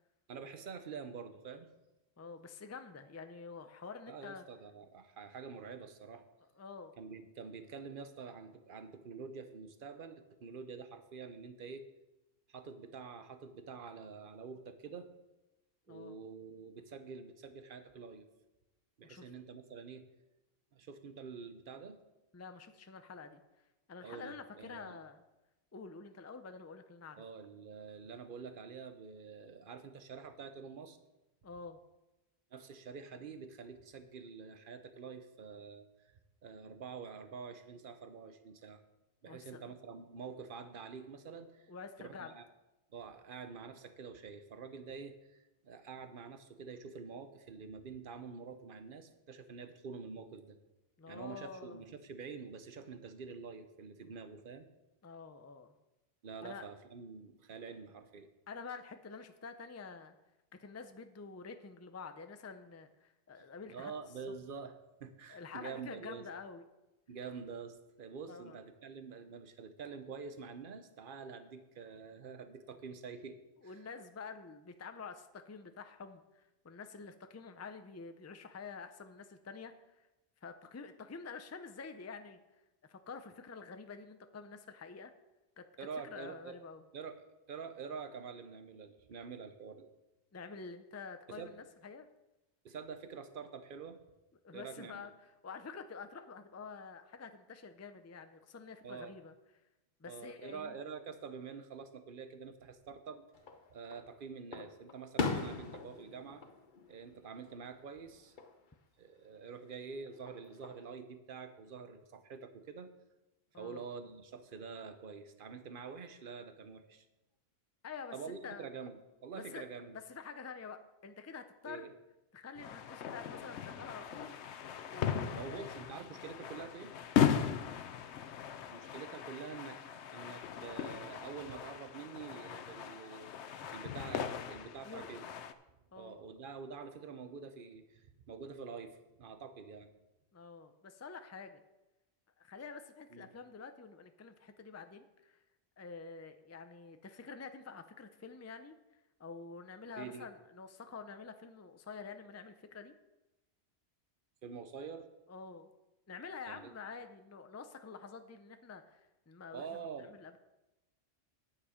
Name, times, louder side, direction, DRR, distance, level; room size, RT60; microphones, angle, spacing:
voice 1, 0.3-1.7 4.1-6.2 7.0-11.9 12.5-15.1 15.9-18.2 19.0-20.0 20.7-22.0 24.0-25.0 27.2-31.0 32.5-35.9 36.4-38.8 39.2-41.7 42.0-42.5 42.9-50.6 51.1-54.7 56.2-58.3 63.7-64.7 65.0-66.3 67.1-73.4 73.6-73.7 85.8-86.6 86.9-89.9 91.3-91.6 92.6-94.0 94.5-95.1 98.8-99.1 100.1-103.2 103.7-106.4 106.9-108.3 109.0-112.9 113.6-117.1 118.1-120.0 121.6-121.9 125.3-126.9 128.7-129.8 130.1-133.3 133.6-135.3 135.9-139.9 143.1-143.3 150.0-150.3 154.4-155.1 156.5-156.7 159.5-160.2, right 5 dB, 55° right, 9 dB, 1.0 m, -47 dB
voice 2, 2.2-4.5 6.6-7.0 15.9-16.2 19.0-19.3 22.3-23.4 23.9-25.2 25.7-27.2 31.4-31.8 39.2-39.7 41.7-42.3 51.0-51.8 54.0-54.1 55.0-55.7 56.4-56.7 58.5-60.2 60.6-63.9 65.3-66.7 68.3-68.6 73.6-80.0 80.4-82.4 82.9-85.1 85.6-85.7 86.1-86.8 90.3-92.1 94.4-95.1 95.4-99.3 100.0-100.8 113.5-113.8 117.8-118.7 119.4-119.7 119.9-121.9 122.3-124.4 124.8-125.8 134.8-135.1 135.9-136.2 140.3-141.6 142.4-145.4 145.8-148.7 149.2-152.9 155.3-155.7 156.1-159.7 160.1-160.4, left 5 dB, 20° left, 8 dB, 0.5 m, -48 dB
Fireworks, 103.3-104.0 104.5-107.6 108.0-108.5 110.1-110.9, left 4 dB, 50° left, 1.0 m, -40 dB
sound 1, 122.6-135.5, left 8 dB, 80° left, 0.9 m, -38 dB
9.9 x 8.8 x 5.0 m, 0.99 s
omnidirectional pair, 1.1 m